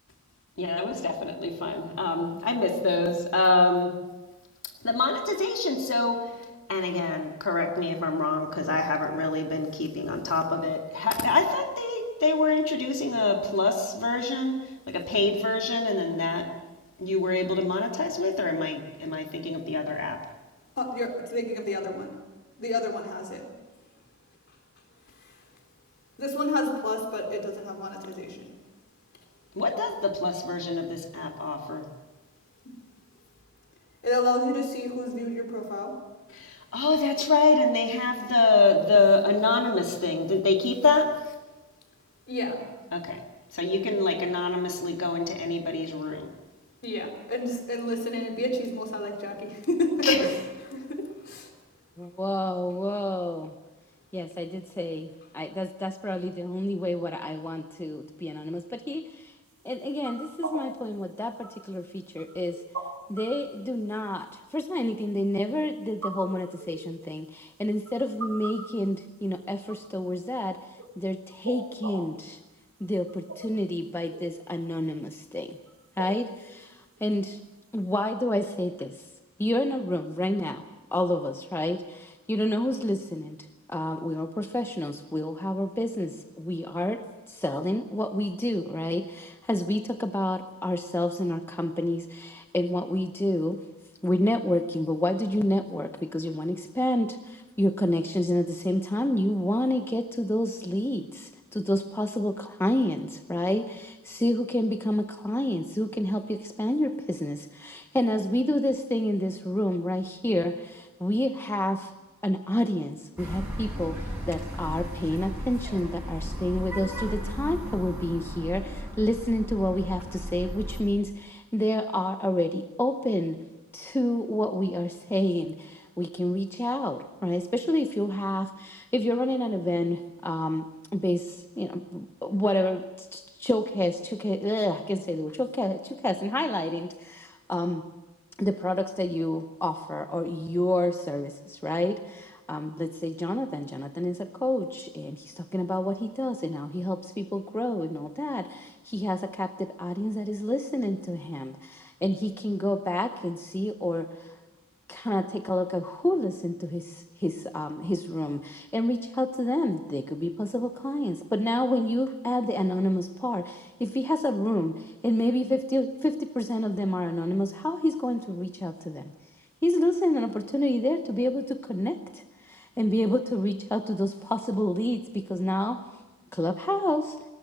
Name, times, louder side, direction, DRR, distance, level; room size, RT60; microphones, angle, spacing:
voice 1, 0.6-3.9 4.8-14.6 14.9-16.5 17.0-20.2 29.5-31.9 36.3-41.1 42.9-43.2 43.5-46.3 50.0-50.2, left 3 dB, 70° left, 3 dB, 2.2 m, -25 dB
voice 2, 20.8-22.1 22.6-23.4 26.2-28.5 34.0-36.0 42.3-42.7 46.8-50.4 50.6-51.5, left 1 dB, 50° left, 5 dB, 3.9 m, -29 dB
voice 3, 52.0-53.5 54.1-59.3 59.6-62.6 63.1-72.4 72.8-75.6 76.0-77.4 77.7-79.1 79.4-83.4 83.7-93.6 94.0-111.9 112.2-123.4 123.7-137.8 138.4-154.3 154.9-169.1 169.6-175.8 176.3-177.2, left 1 dB, 10° left, 6 dB, 0.7 m, -29 dB
sound 1, 59.4-78.1, right 2 dB, 80° right, 5.2 m, -43 dB
sound 2, 113.2-120.8, equal, 10° right, 7.1 m, -35 dB
20.5 x 18.5 x 7.6 m, 1.1 s
head